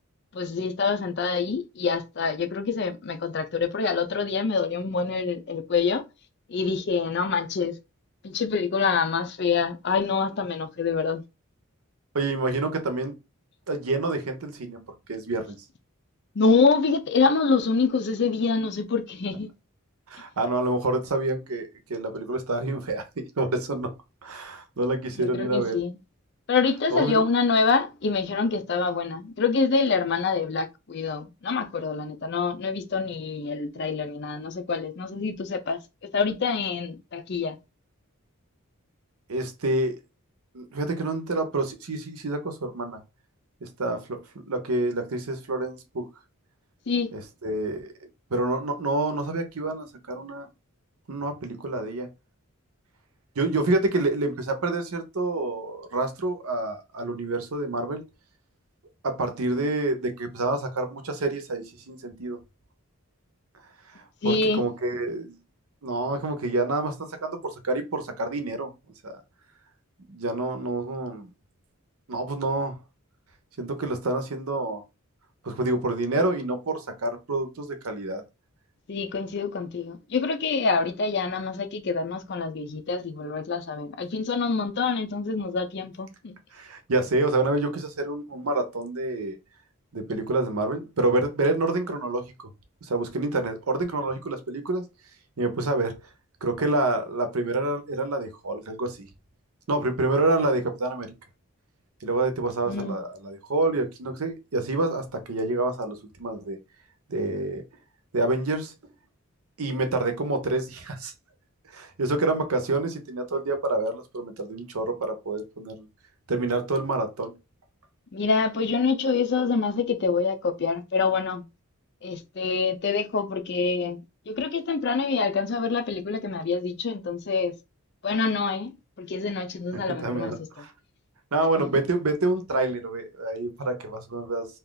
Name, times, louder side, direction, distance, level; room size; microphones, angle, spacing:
voice 1, 0.3-6.0 6.5-7.8 8.2-11.2 16.4-19.5 25.2-25.9 26.5-37.6 46.9-47.2 64.2-64.7 78.9-86.4 102.7-103.0 118.1-121.4 122.0-127.5 128.0-130.3 131.6-131.7, left 4 dB, 50° left, 0.5 m, -26 dB
voice 2, 12.1-13.2 13.7-14.8 15.1-15.6 20.1-23.9 24.2-25.8 26.9-27.2 39.3-40.0 40.5-43.0 43.6-44.2 44.5-46.1 47.1-47.9 48.3-50.5 51.1-52.1 53.4-58.0 59.0-62.4 64.2-65.4 65.8-68.7 69.0-69.1 70.1-71.3 72.1-72.8 73.6-74.8 75.4-78.2 86.5-89.4 89.9-92.2 92.8-94.8 95.4-96.0 96.4-99.1 99.7-101.1 102.0-106.6 107.1-107.6 108.1-108.7 109.6-111.1 111.7-115.9 116.3-117.3 129.7-130.7 131.3-134.5, right 2 dB, 80° right, 0.8 m, -27 dB
2.7 x 2.4 x 3.8 m
head